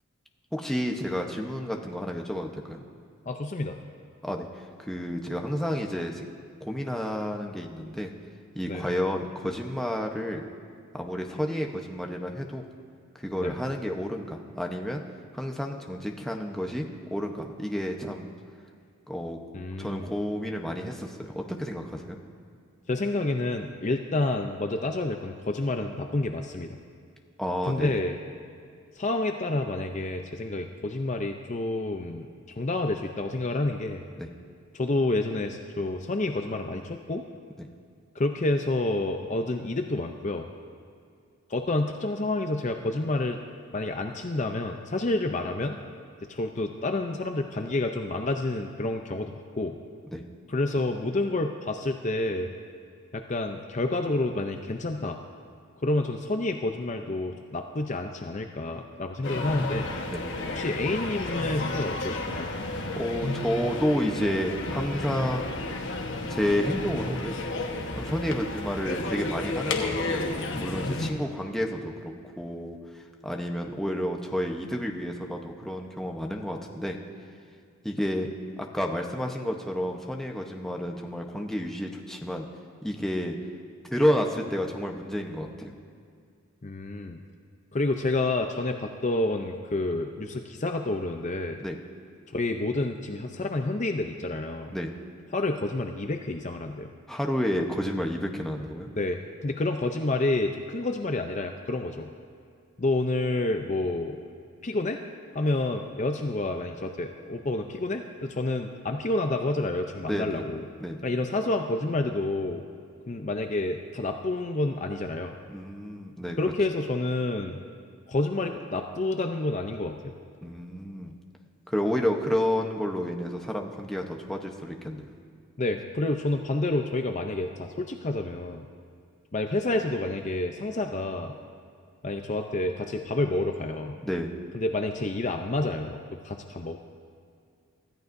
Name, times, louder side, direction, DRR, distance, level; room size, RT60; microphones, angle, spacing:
voice 1, 0.5-2.8 4.2-4.5 4.8-6.2 6.6-8.1 8.5-10.4 10.9-12.6 13.2-15.0 15.3-18.3 19.1-19.4 19.8-22.2 27.4-28.0 34.2-34.3 37.6-37.7 50.1-50.2 60.1-60.2 62.7-65.7 66.3-67.4 67.9-70.2 70.6-72.1 72.4-77.0 77.8-78.3 78.6-82.5 82.8-83.4 83.8-85.7 91.6-91.8 94.7-94.9 97.1-98.9 110.0-110.4 110.8-111.0 115.5-116.4 120.4-121.1 121.7-125.1 134.0-134.3, equal, ahead, 1 dB, 0.9 m, -30 dB
voice 2, 3.3-3.8 8.7-8.8 11.3-11.4 13.4-13.5 19.5-20.1 22.9-26.8 27.7-28.2 28.9-32.3 32.6-34.0 34.7-37.2 38.1-40.5 41.5-43.4 43.7-45.8 46.2-49.8 50.5-52.5 53.1-55.2 55.8-59.9 60.5-62.6 86.6-87.2 87.7-91.6 92.3-94.8 95.3-96.9 99.0-102.1 102.8-104.2 104.6-105.0 105.3-110.6 111.0-112.6 113.1-115.3 116.4-117.6 118.1-120.0 125.6-128.7 129.3-131.3 132.0-134.0 134.5-136.8, left 2 dB, 30° left, 5 dB, 0.5 m, -29 dB
sound 1, 59.2-71.1, left 2 dB, 55° left, 1.3 m, -32 dB
25.0 x 14.0 x 2.6 m, 2.3 s
head